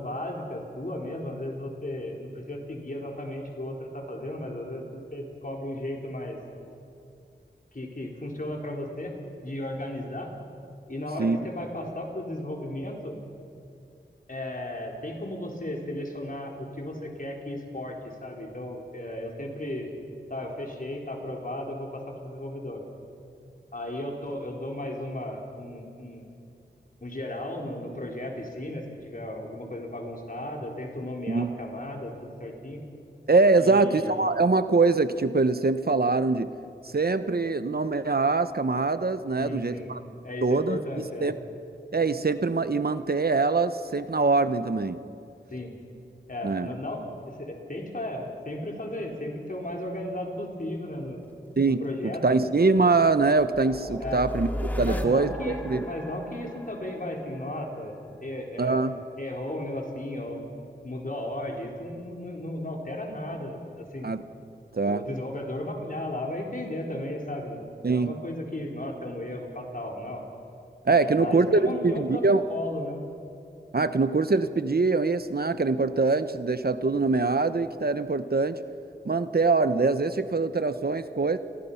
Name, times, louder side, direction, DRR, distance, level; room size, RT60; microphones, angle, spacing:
voice 1, 0.0-6.4 7.7-10.3 10.9-13.2 14.3-19.9 20.3-22.8 23.7-26.2 27.0-32.8 33.6-34.1 39.4-39.9 40.2-41.3 45.5-45.7 46.3-51.2 51.6-52.2 54.0-54.2 54.8-57.9 58.2-58.8 59.2-60.4 60.8-64.1 64.8-70.2 71.0-73.0, left 1 dB, 50° left, 0 dB, 4.5 m, -35 dB
voice 2, 33.3-36.5 36.8-40.0 40.4-41.4 41.9-45.0 46.4-46.7 51.6-54.5 54.8-55.8 58.6-59.0 64.0-64.2 64.7-65.1 67.8-68.2 70.9-72.4 73.7-78.6 79.0-81.4, right 3 dB, 55° right, 11 dB, 1.0 m, -23 dB
sound 1, 51.1-57.9, equal, 10° left, 2.3 m, -37 dB
30.0 x 23.5 x 5.8 m, 2.6 s
wide cardioid pair, 55°, 19 cm